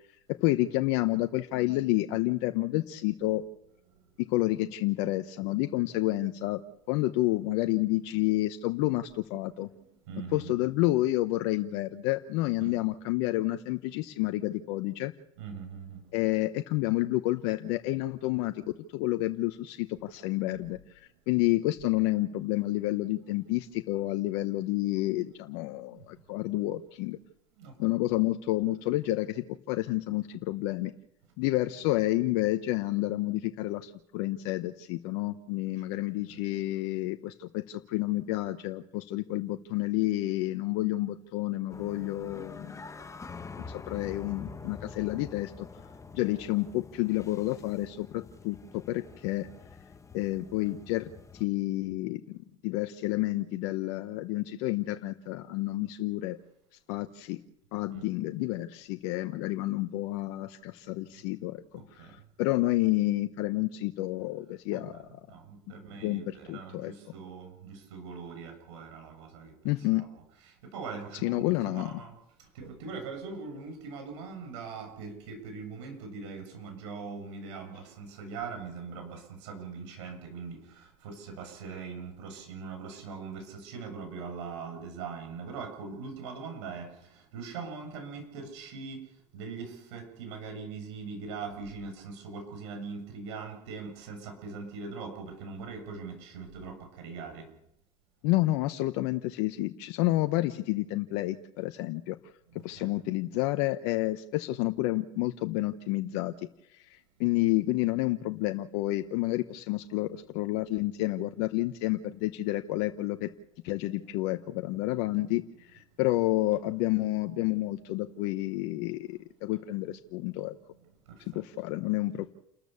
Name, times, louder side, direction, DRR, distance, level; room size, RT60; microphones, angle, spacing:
voice 1, 0.3-3.4 4.2-6.6 6.9-9.7 10.3-15.1 16.1-18.6 18.9-27.2 27.8-30.9 31.4-42.7 43.6-45.9 46.1-49.5 50.1-52.4 52.6-56.4 56.9-57.4 57.7-61.6 61.9-65.0 66.0-66.9 69.6-70.1 71.2-71.9 98.2-102.2 102.6-113.3 113.6-120.6 121.3-122.3, left 17 dB, 70° left, 8 dB, 0.9 m, -29 dB
voice 2, 10.1-10.5 12.6-12.8 15.4-16.1 25.9-26.0 27.5-27.8 36.3-36.4 57.9-58.1 61.7-62.2 64.7-65.0 65.3-70.1 70.4-97.5 102.5-102.9 120.3-120.4 121.1-121.4, right 5 dB, 80° right, 4 dB, 7.2 m, -41 dB
sound 1, 41.7-51.4, left 4 dB, 20° left, 1.6 m, -46 dB
29.0 x 13.5 x 7.0 m, 0.81 s
hypercardioid pair, 80°, 15 cm